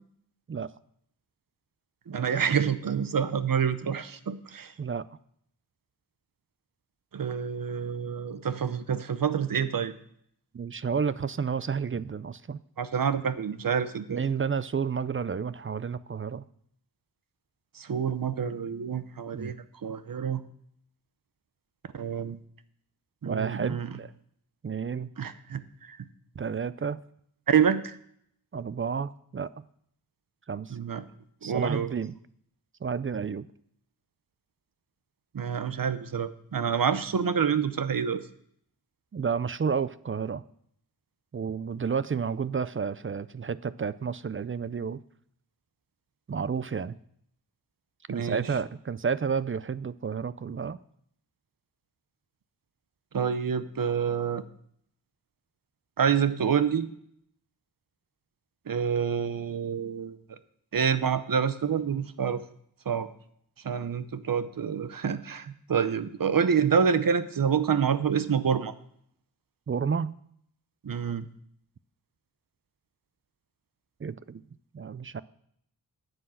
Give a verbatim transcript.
لأ. أنا أي حاجة في القاهرة الصراحة دماغي بتروح. لأ. آآ طب ف كانت في فترة إيه طيب؟ مش هاقول لك أصلًا إن هو سهل جدًا أصلًا. عشان أعرف أهبط مش عارف صدّقني. مين بنى سور مجرى العيون حوالين القاهرة؟ سور مجرى العيون إمم. حوالين القاهرة آمم إمم، واحد، إمم. اتنين تلاتة أيبك؟ أربعة لأ، خمسة لأ، صلاح قُل، قُل. الدين، صلاح الدين أيوبي. ما مش عارف بصراحة، أنا ما أعرفش سور مجرى العيون ده بصراحة إيه ده أصلًا؟ ده مشهور أوي في القاهرة، ودلوقتي موجود بقى في في في الحتة بتاعة مصر القديمة دي و معروف يعني. كان ساعتها ماشي. كان ساعتها بقى بيحيط بالقاهرة كلّها. طيب عايزك تقول لي آآ إيه المع لأ بس ده برضه مش هتعرفه، صعب، عشان أنت بتقعد طيب قُل لي الدولة اللي كانت سابقًا معروفة باسم بورما. بورما؟ إمم. إيه ده؟ لأ مش ع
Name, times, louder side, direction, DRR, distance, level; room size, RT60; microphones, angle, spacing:
voice 1, 2.1-4.7 7.1-9.9 12.8-14.2 17.7-20.4 21.9-22.4 23.2-23.9 25.2-26.0 27.5-28.0 30.7-31.0 31.4-31.9 35.3-38.2 48.1-48.5 53.1-54.4 56.0-56.9 58.7-60.2 60.7-62.4 62.9-63.1 63.6-68.7 70.8-71.3, right 7 dB, 60° right, 13 dB, 0.8 m, -27 dB
voice 2, 10.5-12.6 14.1-16.4 19.3-19.6 23.3-24.1 24.6-25.1 26.4-27.0 28.5-29.5 30.5-30.8 31.4-32.1 32.8-33.5 39.1-40.4 41.3-45.0 46.3-47.0 48.1-50.8 69.7-70.1 74.0-74.4 74.7-75.2, right 6 dB, 35° right, 17 dB, 0.4 m, -31 dB
9.8 x 7.9 x 7.6 m, 0.70 s
wide cardioid pair, 90°, 38 cm